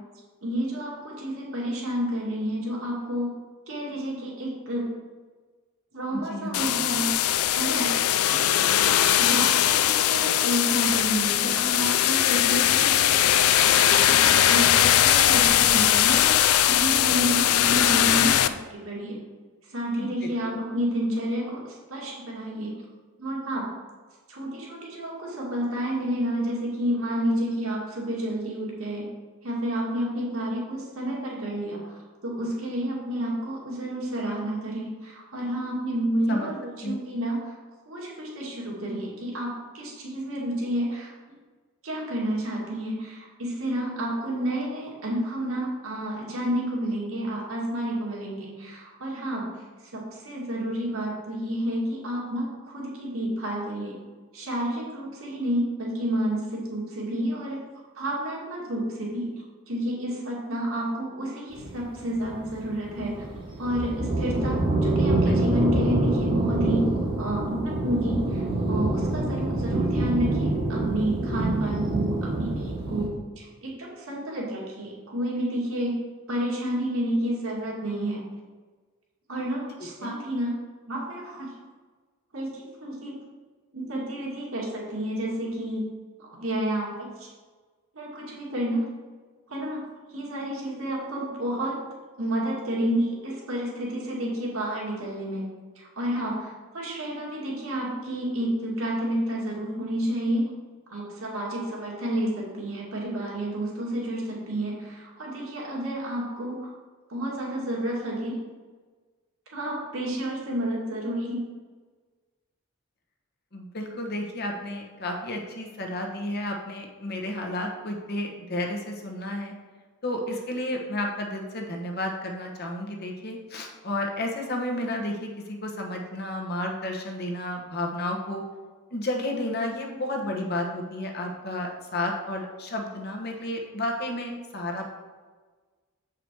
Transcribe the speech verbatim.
ये जो आपको चीज़ें परेशान कर रही हैं, जो आपको कह लीजिए कि एक ट्रॉमा जी सा हो हाँ। गया है, है ना? बात करने से अ, घबराएँगे, जब आप बात नहीं करेंगे तो अ, कैसे बात करेंगे? ये कहीं न कहीं ना अपनी रणनीति आगे बढ़िए। साथ ही देखिए ठीक है। आप अपनी दिनचर्या को स्पष्ट बनाइए और हाँ, छोटी-छोटी जो आपको सफलताएँ मिले ना, जैसे कि मान लीजिए कि आप सुबह जल्दी उठ गए या फिर आपने अपने कार्य को समय पर कर लिया, तो उसके लिए अपने आप को ज़रूर सराहना करें। और हाँ, अपने मूल्यों समझ और सकती रुचियों हूँ। की ना खोज फिर से शुरू करिए कि आपको किस चीज़ में रुचि है, क्या करना चाहती हैं? इससे ना आपको नए-नए अनुभव ना अ, जानने को मिलेंगे, अ, आज़माने को मिलेंगे। और हाँ, सबसे ज़रूरी बात तो ये है कि आप ना खुद की देखभाल करिए। शारीरिक रूप से ही नहीं, बल्कि मानसिक रूप से भी और भावनात्मक रूप से भी। क्योंकि इस वक़्त ना आपको उसी की सबसे ज़्यादा ज़रूरत है। और स्थिरता, जो कि आपके जीवन बिल्कुल। के लिए देखिए बहुत ही अ, अहम होगी, अ, उसका ज़रूर ज़रूर ध्यान रखिए। अपने खान-पान को, अपनी नींद को एकदम संतुलित रखिए। कोई भी देखिए परेशानी लेने की ज़रूरत नहीं है। और ना ठीक है। साथ ही ना आप ना हल हल्की-फुल्की गतिविधि कर सकती हैं, जैसे कि व्यायाम या कुछ भी करना, है ना? ये सारी चीज़ें आपको बहुत मदद करेंगी इस परिस्थिति से देखिए बाहर निकलने में। और हाँ, खुश रहना भी देखिए आपकी एक प्राथमिकता ज़रूर होनी चाहिए। आप सामाजिक समर्थन ले सकती हैं, परिवार या दोस्तों से जुड़ सकती हैं। और देखिए अगर आपको बहुत ज़्यादा ज़रूरत लगे, तो आप पेशेवर से मदद ज़रूर लें। बिल्कुल, देखिए आपने काफ़ी अच्छी सलाह दी है, आपने मेरे हालात को इतने धैर्य से सुनना है, तो इसके लिए मैं आपका दिल से धन्यवाद करना चाहूँगी देखिए। और ऐसे समय में ना देखिए किसी को समझना, मार्गदर्शन देना, भावनाओं को जगह देना, ये बहुत बड़ी बात होती है। आपका साथ और शब्द ना मेरे लिए वाक़ई में सहारा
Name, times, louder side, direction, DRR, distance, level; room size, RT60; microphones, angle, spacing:
voice 1, 0.4-3.3 3.7-4.8 5.9-7.1 7.6-7.9 8.3-13.1 13.5-16.4 16.7-18.4 18.7-19.2 19.7-22.8 23.2-23.7 24.3-29.1 29.4-37.6 37.9-41.1 41.8-49.5 49.9-54.0 54.3-57.6 58.0-59.3 59.7-63.3 63.6-66.9 67.2-76.0 76.3-78.2 79.3-80.5 80.9-81.5 82.3-83.2 83.7-85.9 86.2-87.3 87.9-88.9 89.5-89.8 90.1-91.8 92.2-95.4 95.8-100.4 100.9-106.7 107.1-108.4 109.5-111.4, right 1 dB, 70° right, -4 dB, 2.3 m, -30 dB
voice 2, 6.1-6.7 20.0-20.1 20.4-20.5 36.3-36.5 36.8-37.1 65.3-65.7 80.0-80.2 113.5-119.5 120.0-128.4 128.9-134.8, left 1 dB, 45° left, 1 dB, 1.1 m, -32 dB
sound 1, 6.5-18.5, left 11 dB, 85° left, 0.4 m, -20 dB
sound 2, 61.5-73.1, right 2 dB, 25° right, 1.2 m, -26 dB
8.0 x 4.9 x 4.6 m, 1.4 s
head